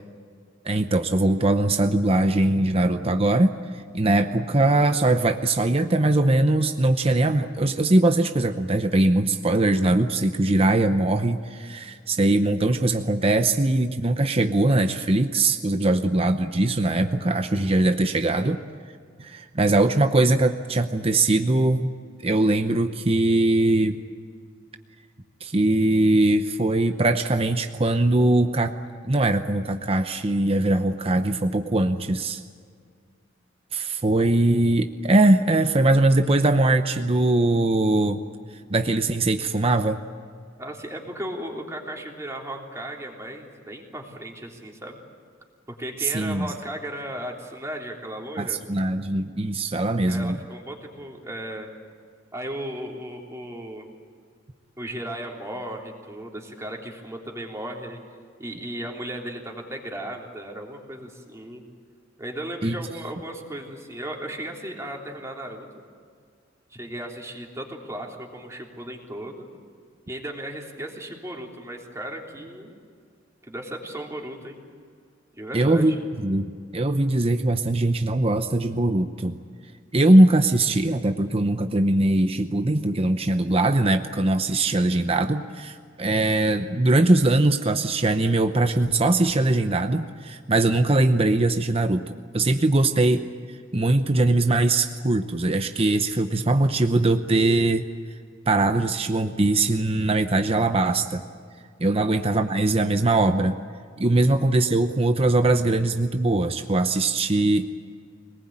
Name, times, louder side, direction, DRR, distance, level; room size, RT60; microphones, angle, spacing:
voice 1, 0.6-18.6 19.2-21.9 22.2-24.0 25.4-28.7 29.0-32.4 33.7-38.2 38.7-40.0 46.0-46.5 48.4-50.4 62.6-62.7 75.5-79.4 79.9-97.9 98.5-101.2 101.8-103.6 104.0-107.7, right 2 dB, 30° right, 7 dB, 0.8 m, -21 dB
voice 2, 40.6-45.0 45.7-48.6 50.1-51.7 52.3-53.9 54.8-58.0 58.4-61.6 62.2-65.6 66.7-69.5 70.1-72.8 73.4-74.6 75.3-76.0 101.9-102.2 104.2-104.3, right 1 dB, 15° right, 0 dB, 3.4 m, -36 dB
26.0 x 19.5 x 8.8 m, 2.1 s
head